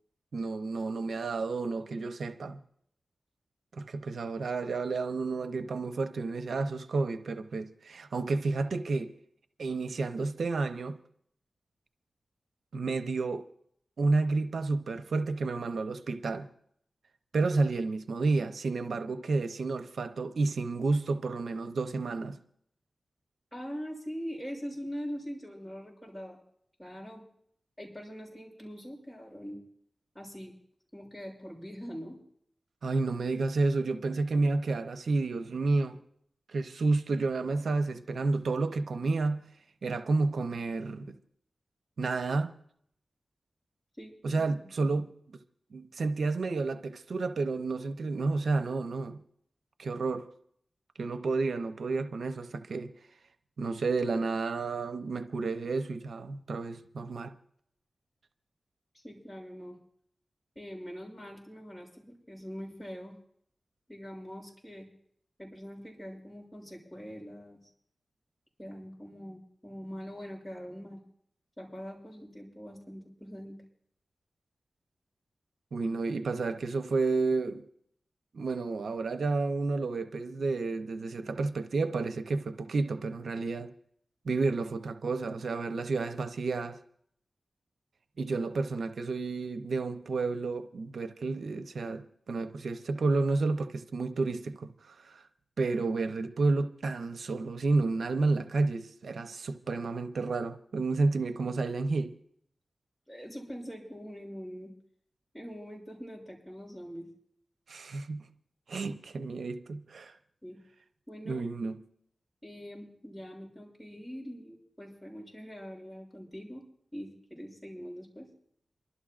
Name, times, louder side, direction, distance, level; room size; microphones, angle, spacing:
voice 1, 0.3-2.6 3.7-9.1 9.6-11.0 12.7-13.4 14.0-16.5 17.3-22.4 32.8-36.0 36.5-39.4 39.8-41.2 42.0-42.5 44.2-45.1 45.7-49.2 49.8-50.3 51.0-52.9 53.6-57.3 75.7-77.6 78.3-83.7 84.2-86.8 88.2-95.2 95.6-102.1 107.7-108.3 108.7-110.2 111.3-111.8, right 3 dB, 85° right, 0.7 m, -30 dB
voice 2, 23.5-26.4 26.8-27.2 27.8-29.6 30.1-30.5 30.9-32.2 44.0-44.9 59.0-59.8 60.5-63.2 63.9-64.9 65.4-67.6 68.6-71.0 71.6-73.6 103.1-104.7 105.3-107.1 110.4-110.6 111.1-111.5 112.4-116.6 116.9-118.3, equal, 10° left, 6.8 m, -43 dB
28.5 x 12.5 x 2.4 m
cardioid pair, 45°, 0 cm